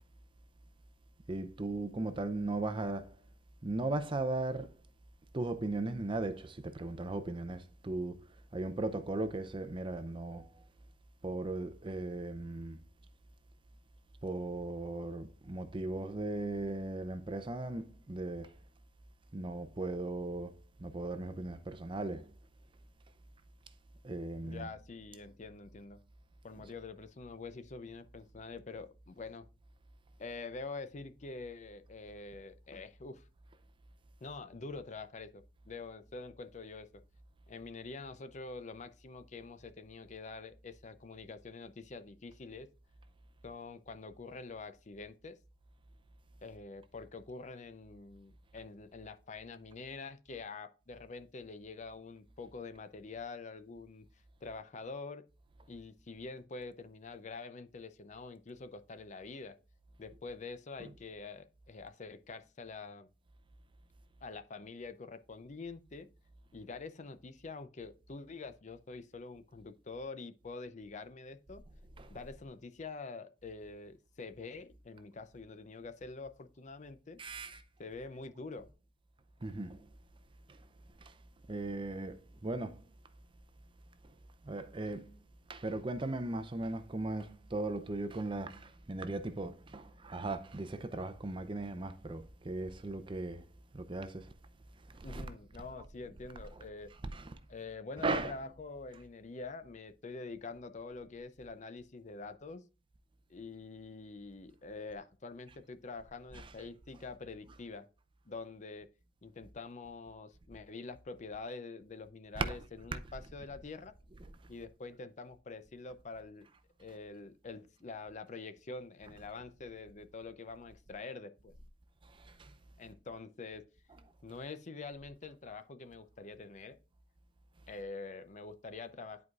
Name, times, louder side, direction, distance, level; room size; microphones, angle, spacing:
voice 1, 1.3-3.2 3.6-4.7 5.3-8.3 8.5-10.6 11.2-12.8 14.2-18.5 19.3-22.3 24.0-24.7 60.8-60.9 72.0-72.3 77.2-77.6 79.4-79.9 80.5-80.6 81.0-81.1 81.5-82.8 84.4-85.2 85.5-93.4 93.7-94.3 94.9-95.3 96.4-96.7 97.0-97.3 98.0-98.4 106.3-106.7 106.9-107.0 107.5-107.6 112.4-112.6 113.0-113.1 114.2-114.3 119.0-119.1 122.0-122.5 123.9-124.0, right 2 dB, 30° right, 0.6 m, -38 dB
voice 2, 24.4-26.0 26.4-29.5 30.2-33.3 34.2-36.9 37.5-42.7 43.4-45.4 46.4-54.1 54.4-55.2 55.7-59.6 60.0-63.1 64.2-66.1 66.5-71.6 72.1-77.2 77.8-78.7 95.0-96.9 97.5-102.6 103.3-107.9 108.3-108.9 109.2-113.9 114.5-116.5 116.8-121.6 122.8-123.6 124.2-126.8 127.7-129.3, left 3 dB, 40° left, 0.5 m, -46 dB
11.0 x 4.6 x 2.4 m
head